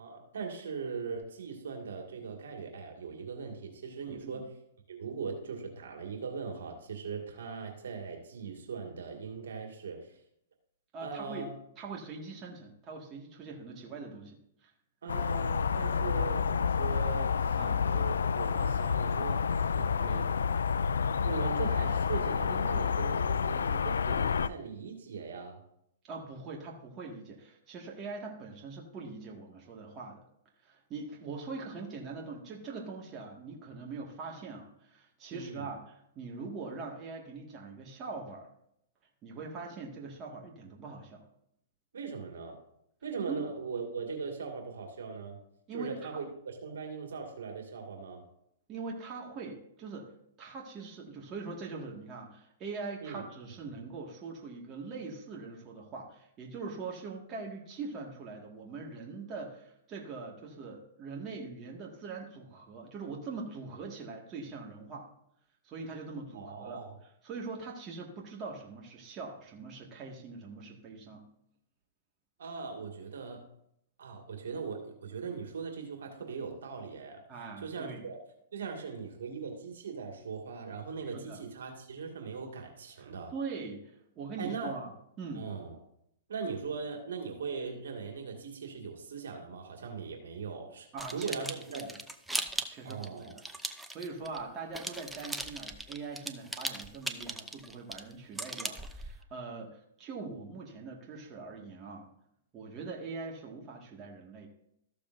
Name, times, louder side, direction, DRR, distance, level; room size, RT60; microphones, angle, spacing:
voice 1, 0.0-4.5 4.9-10.2 11.0-11.6 15.0-17.6 17.9-19.4 19.7-20.3 21.2-25.6 35.3-35.7 41.9-42.6 43.0-45.4 45.7-48.2 53.0-53.2 66.3-67.0 72.4-73.5 74.0-77.2 77.6-78.2 78.5-83.3 84.4-84.8 85.3-85.8 86.3-91.8 92.8-93.4, right 5 dB, 80° right, 2 dB, 2.1 m, -40 dB
voice 2, 4.1-4.4 10.9-11.5 11.8-14.7 17.6-17.8 26.0-30.2 30.6-38.5 39.2-41.2 43.3-43.4 45.7-46.2 48.7-50.1 50.4-65.1 65.6-66.8 67.2-71.3 77.3-78.0 81.1-81.4 83.0-84.9 85.2-85.5 90.9-91.9 92.7-102.1 102.5-104.5, right 4 dB, 30° right, -1 dB, 1.9 m, -42 dB
sound 1, 15.1-24.5, left 6 dB, 90° left, 0.3 m, -29 dB
sound 2, 91.0-94.4 94.7-99.2, right 2 dB, 5° right, 0.6 m, -38 dB
14.0 x 6.8 x 2.7 m, 0.74 s
hypercardioid pair, 135°, 0 cm